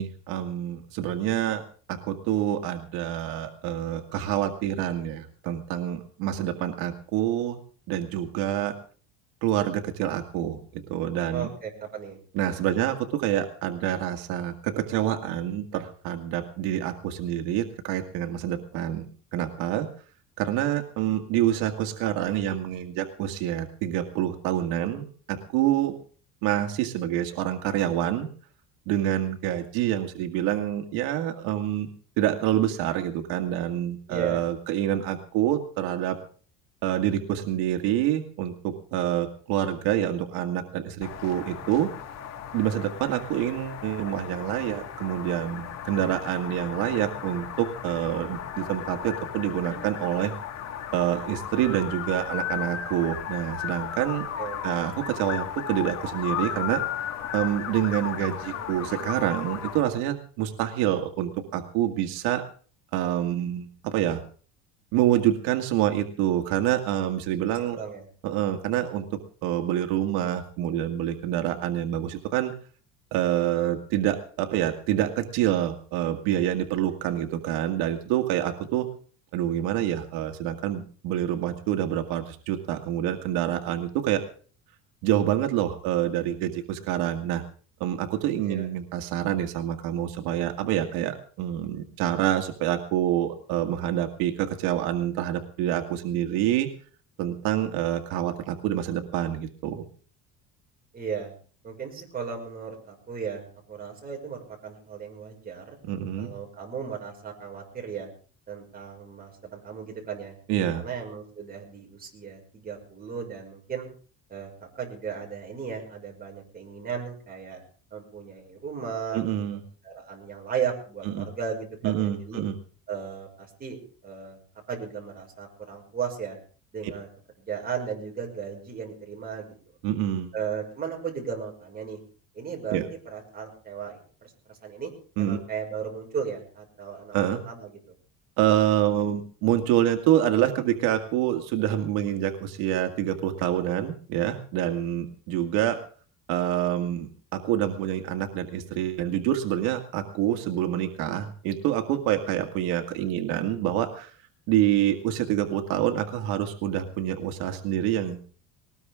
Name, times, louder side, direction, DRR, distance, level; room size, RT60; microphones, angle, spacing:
voice 1, 0.0-1.6 1.9-7.6 7.9-8.7 9.4-11.5 12.3-19.0 19.3-19.9 20.4-26.0 26.4-28.3 28.9-31.9 32.2-36.2 36.8-41.9 42.5-50.3 50.9-54.3 54.6-56.8 57.3-62.4 62.9-64.2 64.9-67.8 68.2-69.0 69.4-72.5 73.1-78.9 79.3-84.2 85.0-87.4 87.8-96.7 97.2-99.8 105.8-106.3 110.5-110.8 119.1-119.6 121.1-121.3 121.8-122.5 129.8-130.3 132.7-132.8 135.2-135.4 137.1-137.4 138.4-145.8 146.3-154.1 154.5-158.2, right 12 dB, 80° right, 5 dB, 2.0 m, -27 dB
voice 2, 11.3-12.2 34.1-34.4 54.4-54.7 67.7-68.0 88.4-88.7 100.9-101.3 101.6-105.8 106.2-108.1 108.5-110.4 110.8-113.9 114.3-117.6 117.9-119.6 119.8-122.4 122.9-124.4 124.7-126.4 126.7-127.1 127.4-129.6 130.3-132.0 132.3-132.8 133.1-134.9 135.2-137.9, right 7 dB, 25° right, 0 dB, 5.9 m, -35 dB
sound 1, 41.0-59.8, left 10 dB, 50° left, 2.0 m, -35 dB
20.5 x 19.5 x 3.7 m, 0.42 s
cardioid pair, 155°, 35 cm